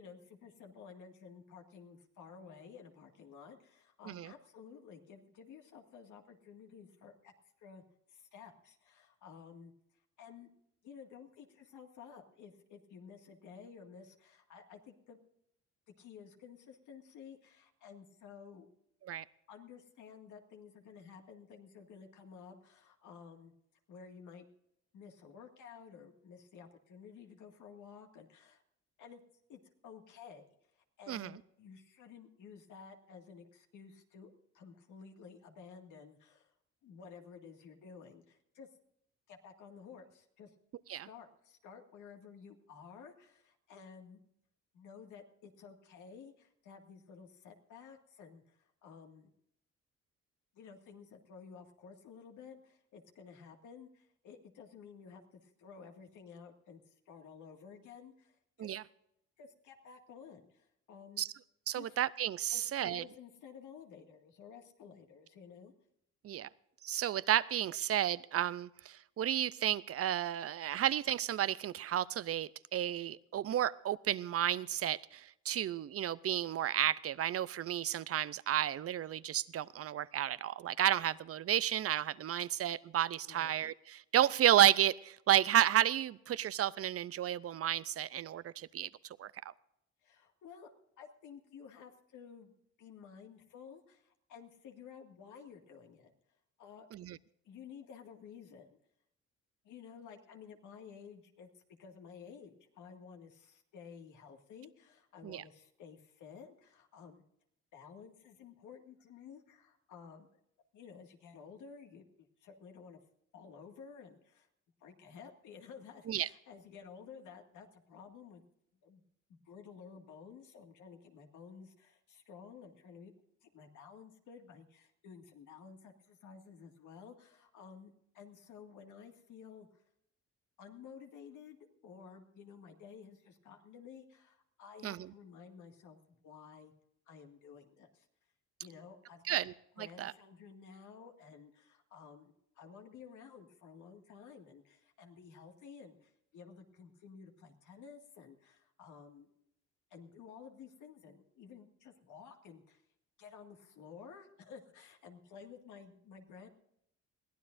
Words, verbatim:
you know, super simple. I mentioned parking far away in a parking lot. Um, Mhm. Absolutely, give give yourself those opportunities for extra steps, um, and you know, don't beat yourself up if if you miss a day or miss. I, I think the the key is consistency, and so Right. understand that things are going to happen, things are going to come up, um, where you might miss a workout or miss the opportunity to go for a walk, and and it's it's okay. Mhm. And you shouldn't use that as an excuse to completely abandon whatever it is you're doing. Just get back on the horse. Just Yeah. start. Start wherever you are and know that it's okay to have these little setbacks and um, you know, things that throw you off course a little bit. It's going to happen. It, it doesn't mean you have to throw everything out and start all over again. Just Yeah. just get back on. Um, So so with use that being those said stairs instead of elevators or escalators, you know? yeah. So with that being said, um, what do you think, uh, how do you think somebody can cultivate a o more open mindset to, you know, being more active? I know for me, sometimes I literally just don't wanna work out at all. Like, I don't have the motivation, I don't have the mindset, body's Right. tired, don't feel like it. Like, how how do you put yourself in an enjoyable mindset in order to be able to work out? Well, I think you have to be mindful and figure out why you're doing it. Uh, Mhm. you need to have a reason. You know, like, I mean, at my age, it's because of my age. I want to stay healthy. I Yeah. want to stay fit. Um, Balance is important to me. Um, you know, as you get older, you, you certainly don't want to fall over and break a hip. You know that Yeah. as you get older, that that's a problem with uh, brittler bones. So I'm trying to keep my bones strong. I'm trying to keep my balance good by doing some balance exercises as well. Um, and so when I feel unmotivated or, you know, my day has just gotten to me, I have to Mhm. remind myself why I am doing this. You know, I've got Good. I like that. grandchildren now and um, I want to be around for a long time and, and be healthy and be able to continue to play tennis and, um, and do all of these things and even just walk and get on the floor and play with my, my grandchildren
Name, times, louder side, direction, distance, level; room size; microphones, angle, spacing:
voice 1, 0.0-7.3 7.6-7.8 8.1-9.7 10.2-10.5 10.8-15.2 16.0-18.7 19.5-23.5 23.9-24.5 24.9-28.6 29.0-29.2 29.5-30.5 30.7-36.5 36.8-38.7 39.3-40.5 40.9-44.2 44.7-49.3 50.5-58.7 59.4-61.3 61.7-62.0 62.5-65.7 83.3-83.5 90.0-90.7 91.0-92.5 92.8-96.1 96.6-96.9 97.5-98.8 99.6-107.2 107.7-110.3 110.7-113.0 113.3-114.5 114.8-118.4 118.8-119.0 119.3-123.1 123.4-129.8 130.6-136.7 137.1-138.1 138.6-139.4 139.8-149.3 149.9-152.8 153.2-156.5, left 6 dB, 80° left, 2.1 m, -53 dB
voice 2, 61.7-63.0 66.2-66.5 66.8-88.9 89.2-89.3 96.9-97.2 105.2-105.4 116.1-116.3 134.8-135.0 139.3-139.5 139.8-140.1, right 11 dB, 50° right, 0.5 m, -32 dB
21.5 x 15.5 x 2.6 m
cardioid pair, 90°, 30 cm